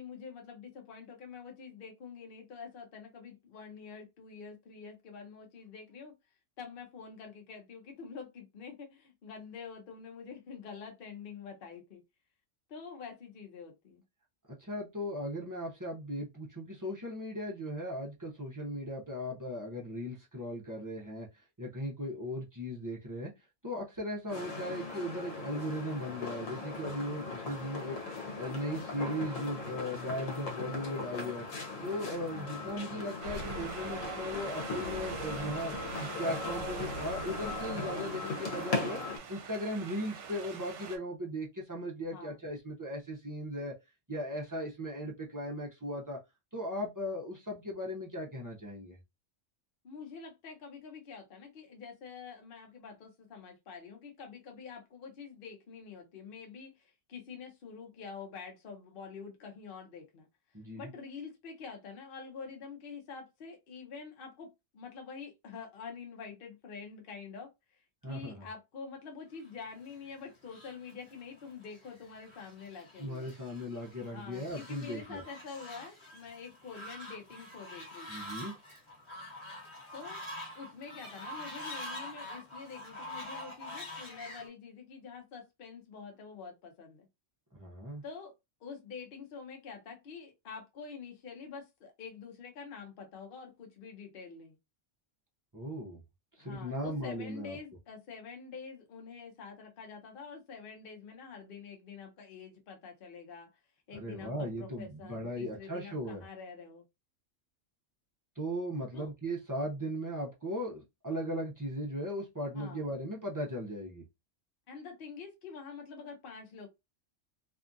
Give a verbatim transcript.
मुझे मतलब डिसअपॉइंट होकर मैं वो चीज देखूंगी नहीं। तो ऐसा होता है ना, कभी one year two year three years के बाद मैं वो चीज देख रही हूँ, तब मैं फोन करके कहती हूँ कि तुम लोग कितने गंदे हो, तुमने मुझे गलत एंडिंग बताई थी। तो वैसी चीजें होती है। अच्छा, तो अगर मैं आपसे आप ये पूछूं कि सोशल मीडिया जो है आजकल, सोशल मीडिया पे आप अगर रील स्क्रॉल कर रहे हैं या कहीं कोई और चीज़ देख रहे हैं, तो अक्सर ऐसा होता है कि उधर एक एल्गोरिदम बन गया है। जैसे कि अभी एक नई सीरीज बैड बॉलीवुड आई है, तो जितना मुझे लगता है कि लोगों ने जितना वो असल में यहाँ प्लेटफॉर्म पर था, उधर से ज़्यादा देखने के बजाय वो इंस्टाग्राम रील्स पे और बाकी जगहों पे देख के समझ लिया कि हाँ अच्छा इसमें तो ऐसे सीन्स है या ऐसा इसमें एंड पे क्लाइमैक्स हुआ था। तो आप अ, उस सब के बारे में क्या कहना चाहेंगे? मुझे लगता है कभी कभी क्या होता है ना, कि जैसे मैं आपकी बातों से समझ पा रही हूँ कि कभी कभी आपको वो चीज देखनी नहीं होती है। मे बी किसी ने शुरू किया हो बैड्स ऑफ बॉलीवुड कहीं और देखना, जी। बट रील्स पे क्या होता है ना, अल्गोरिदम के हिसाब से इवन आपको मतलब वही अनइनवाइटेड फ्रेंड काइंड ऑफ, हाँ हाँ कि हाँ, आपको मतलब वो चीज जाननी नहीं है, बट सोशल मीडिया की नहीं, तुम देखो तुम्हारे सामने लाके तुम्हारे सामने लाके रख दिया हाँ, है, अब क्योंकि तुम मेरे देख लो। साथ ऐसा हुआ है। मैं एक कोरियन डेटिंग शो देख रही थी, जी। तो उसमें क्या था ना, मुझे मेनली में इसलिए देखी थी कि मुझे वो चीज़ें थ्रिलर वाली चीज़ें कि जहाँ सस्पेंस बहुत है वो बहुत पसंद है। हाँ। तो उस डेटिंग शो में क्या था कि आपको इनिशियली बस एक दूसरे का नाम पता होगा और कुछ भी डिटेल नहीं। ओह, सिर्फ हाँ, तो नाम मालूम सेवन है डेज आपको? सेवन डेज उन्हें साथ रखा जाता था, और सेवन डेज में ना हर दिन एक दिन आपका एज पता चलेगा, एक अरे दिन वाह, आपका ये तो प्रोफेशन, बड़ा ही तीसरे अच्छा दिन आप शो है। कहाँ रह रहे हो। तो तो मतलब कि सात दिन में आपको अलग अलग चीजें जो है उस पार्टनर के हाँ, बारे में पता चल जाएगी। एंड द थिंग इज कि वहां मतलब अगर पांच लोग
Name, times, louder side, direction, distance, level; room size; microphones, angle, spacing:
voice 1, 0.0-6.1 6.6-12.0 12.7-14.0 32.3-32.5 42.1-42.4 49.8-60.3 60.8-67.8 68.1-73.3 74.1-78.1 79.9-80.2 80.5-87.1 88.0-88.3 88.6-94.6 96.4-103.5 103.9-106.8 108.9-109.1 112.5-112.9 114.7-116.7, left 5 dB, 50° left, 0.8 m, -47 dB
voice 2, 14.6-21.3 21.6-23.3 23.6-28.0 28.3-31.5 31.8-35.7 36.0-39.0 39.3-43.7 44.1-46.2 46.5-49.0 60.5-60.9 68.0-68.5 73.0-75.2 78.1-78.5 87.5-88.0 95.5-96.0 96.4-97.6 103.9-106.2 108.4-114.0, equal, 30° right, 0.3 m, -37 dB
sound 1, 24.3-39.2, left 3 dB, 75° left, 1.2 m, -39 dB
Wind, 33.2-41.0, right 5 dB, 70° right, 0.9 m, -42 dB
Fowl, 69.6-84.5, left 1 dB, 25° left, 1.1 m, -46 dB
2.7 x 2.4 x 2.5 m
omnidirectional pair, 1.4 m